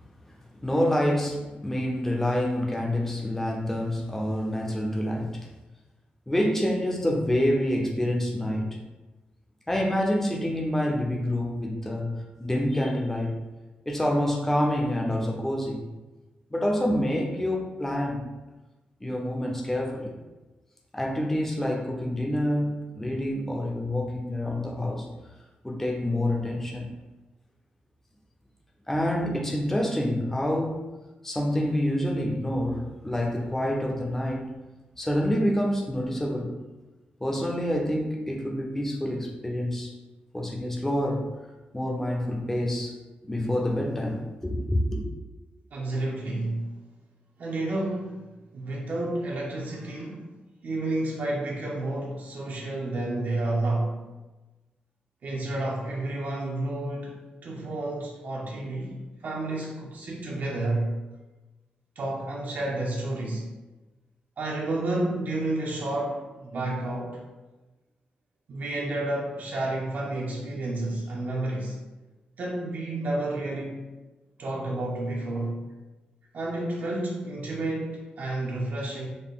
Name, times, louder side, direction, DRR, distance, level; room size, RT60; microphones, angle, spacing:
voice 1, 0.6-1.4 1.6-5.5 6.3-8.8 9.7-13.4 13.9-15.8 16.5-18.2 19.0-20.1 20.9-25.1 25.6-26.9 28.9-30.7 31.2-34.4 35.0-36.5 37.2-39.9 40.3-41.2 41.7-42.9 43.3-45.0, left 1 dB, 10° left, -1 dB, 0.7 m, -27 dB
voice 2, 45.7-46.7 47.4-50.3 50.6-54.0 55.2-58.9 59.2-61.0 62.0-63.5 64.4-67.2 68.5-71.8 72.4-73.8 74.4-75.6 76.3-79.1, right 2 dB, 60° right, -3 dB, 0.7 m, -30 dB
3.9 x 2.2 x 3.7 m, 1.1 s
wide cardioid pair, 125°, 3 cm